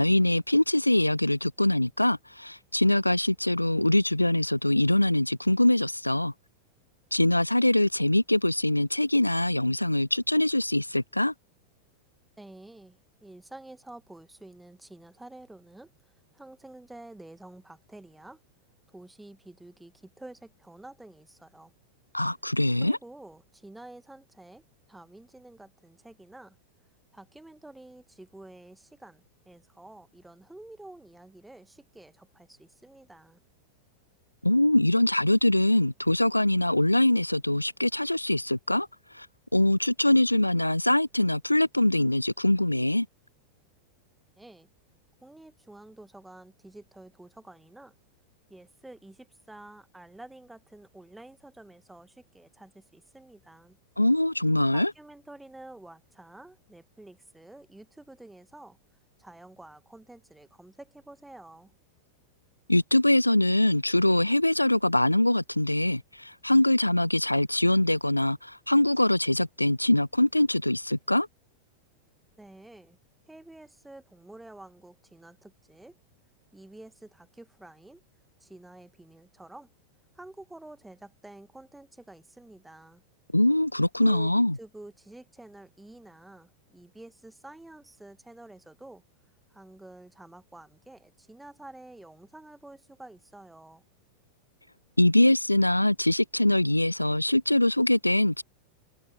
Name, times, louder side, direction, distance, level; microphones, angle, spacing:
voice 1, 0.0-6.3 7.1-11.3 22.1-23.0 34.4-38.9 39.1-39.3 39.5-43.1 54.0-54.9 62.7-71.3 83.3-84.6 95.0-98.4, left 1 dB, 85° left, 0.4 m, -23 dB
voice 2, 12.4-18.4 18.9-21.7 22.8-26.6 27.1-33.4 44.4-44.7 45.2-47.9 48.5-53.8 54.7-58.8 59.2-61.7 72.4-73.0 73.3-76.0 76.5-78.0 78.4-79.7 80.2-83.0 84.0-89.0 89.5-93.8, right 2 dB, 5° right, 2.1 m, -49 dB
figure-of-eight pair, 90°, 0 cm